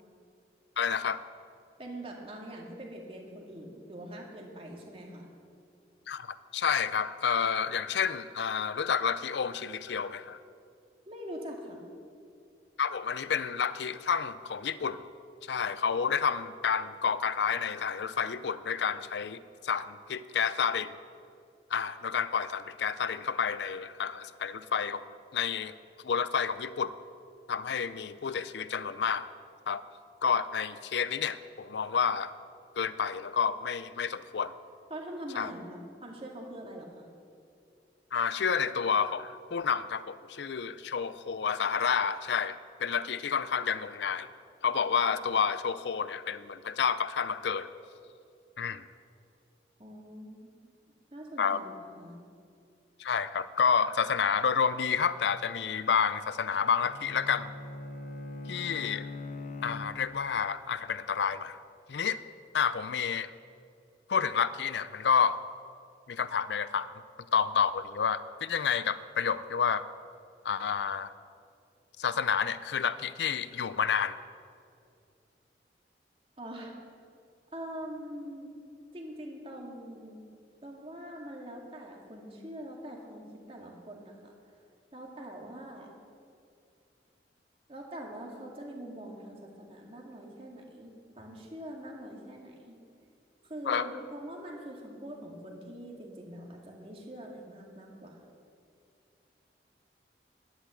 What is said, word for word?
อะไรนะครับเป็นแบบบางอย่างที่ไปเบียดเบียนคนอื่นหรือว่ามากเกินไปใช่ไหมคะใช่ครับเอ่ออย่างเช่นอ่ารู้จักลัทธิโอมชินริเคียวไหมครับไม่รู้จักค่ะครับผมอันนี้เป็นลัทธิคลั่งของญี่ปุ่นใช่เขาได้ทำการก่อการร้ายในสถานีรถไฟญี่ปุ่นด้วยการใช้สารพิษแก๊สซารินอ่าโดยการปล่อยสารพิษแก๊สซารินเข้าไปในอ่าสถานีรถไฟของในขบวนรถไฟของญี่ปุ่นทำให้มีผู้เสียชีวิตจำนวนมากครับก็ในเคสนี้เนี่ยผมมองว่าเกินไปแล้วก็ไม่ไม่สมควรเขาทำทำไมใช่ อะคะความเชื่อเขาคืออะไรเหรอคะอ่าเชื่อในตัวของผู้นำครับผมชื่อโชโคอาซาฮาระใช่เป็นลัทธิที่ค่อนข้างจะงมงายเขาบอกว่าตัวโชโคเนี่ยเป็นเหมือนพระเจ้ากับชาติมาเกิดอืมอ๋อน่าสนใจครับนะคะใช่ครับก็ศาสนาโดยรวมดีครับแต่อาจจะมีบางศาสนาบางลัทธิแล้วกันที่อ่าเรียกว่าอาจจะเป็นอันตรายหน่อยทีนี้อ่าผมมีพูดถึงลัทธิเนี่ยมันก็มีคำถามอยากจะถามคุณตองต่อวันนี้ว่าคิดยังไงกับประโยคที่ว่าอ่าศาสนาเนี่ยคือลัทธิที่อยู่มานานอ๋อเอ่มจริงๆตรงตรงว่ามันแล้วแต่คนเชื่อแล้วแต่ความคิดแต่ละคนนะคะแล้วแต่ว่าแล้วแต่ว่าเขาจะมีมุมมองทางศาสนามากน้อยแค่ไหนความเชื่อมากน้อยแค่ไหน คือเพราะว่ามันคือคำพูดของคนที่จริงๆแล้วอาจจะไม่เชื่ออะไรมากมากกว่า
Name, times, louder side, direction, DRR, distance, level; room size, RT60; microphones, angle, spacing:
voice 1, 0.8-1.2 6.1-10.4 12.8-15.0 15.4-21.0 21.7-25.0 25.3-25.7 26.0-26.9 27.5-29.3 29.7-29.8 30.2-32.3 32.8-34.5 35.4-35.5 38.1-44.3 44.6-47.7 48.6-48.8 51.4-51.6 53.0-57.5 58.5-59.1 59.6-61.6 61.9-62.2 62.5-63.3 64.1-65.4 66.1-66.9 67.3-69.9 70.4-71.1 72.0-74.2 93.7-93.9, left 6 dB, 80° left, 14 dB, 0.5 m, -29 dB
voice 2, 1.8-5.3 11.1-11.8 34.9-37.1 49.8-50.5 51.1-52.2 76.4-76.8 77.5-78.5 78.9-80.3 80.6-84.3 84.9-85.9 87.7-92.8 93.4-98.2, right 1 dB, 30° right, 0 dB, 2.0 m, -43 dB
Bowed string instrument, 56.8-60.4, left 2 dB, 45° left, 0.7 m, -42 dB
11.5 x 9.9 x 7.9 m, 2.4 s
head